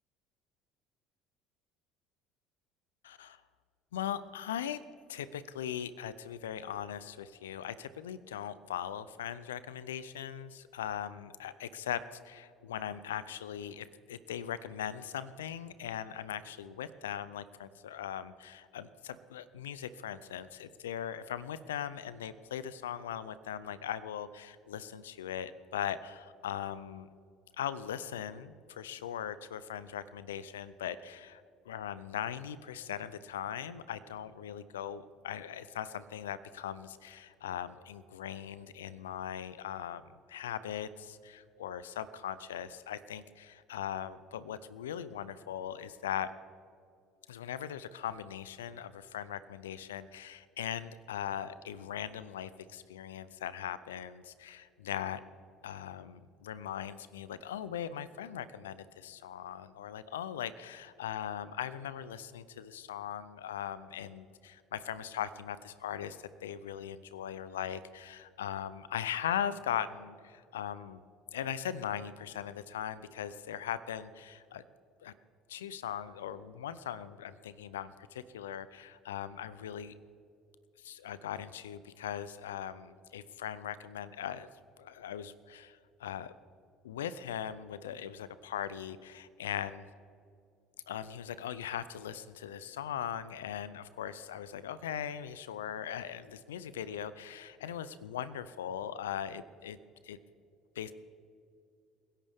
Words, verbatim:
Well, I typically, uh, to be very honest with you, I typically don't follow friends' recommendations, um, uh, except when I'm actually if if they recommend something and I'm actually with them, like for instance, um, um, some, uh, music, for instance, if they're if I'm with them and they play the song while I'm with them, like I will listen to it, but um, I'll listen for sure to a friend's recommendation, but around ninety percent of the time, I don't really go I it's not something that becomes, um, ingrained in my, um, habits or subconscious. I think, um but what's really wonderful is that is whenever there's a combination of a friend recommendation and, uh, a random life experience that happens that, um, reminds me like, "Oh, wait, my friend recommended this song," or like, "Oh, like, um, I remember listening to this song, um, and my friend was talking about this artist that they really enjoy or like." Um, I have gotten, um and I said ninety percent of the time because there have been, uh, uh, two songs or one song I'm I'm thinking about in particular, um, I really s uh, got into because, um, a friend recommend uh, I was, uh, with him with a it was like a party, and um, he was like, "Oh, you have to listen to this song," and of course, I was like, "Okay, sure." a- And this music video, and it was wonderful. Uh, it it it basically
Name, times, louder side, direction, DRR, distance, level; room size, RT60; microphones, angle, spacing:
voice 1, 3.0-3.4 3.9-4.8 5.1-27.1 27.6-46.3 47.3-55.2 55.6-71.0 71.3-74.6 75.0-75.1 75.5-80.0 80.8-84.5 84.8-86.3 86.8-89.9 90.9-99.8 100.0-100.2 100.8-100.9, left 9 dB, 90° left, 16 dB, 0.5 m, -40 dB
29.0 x 11.5 x 3.6 m, 2.4 s
hypercardioid pair, 70°, 0 cm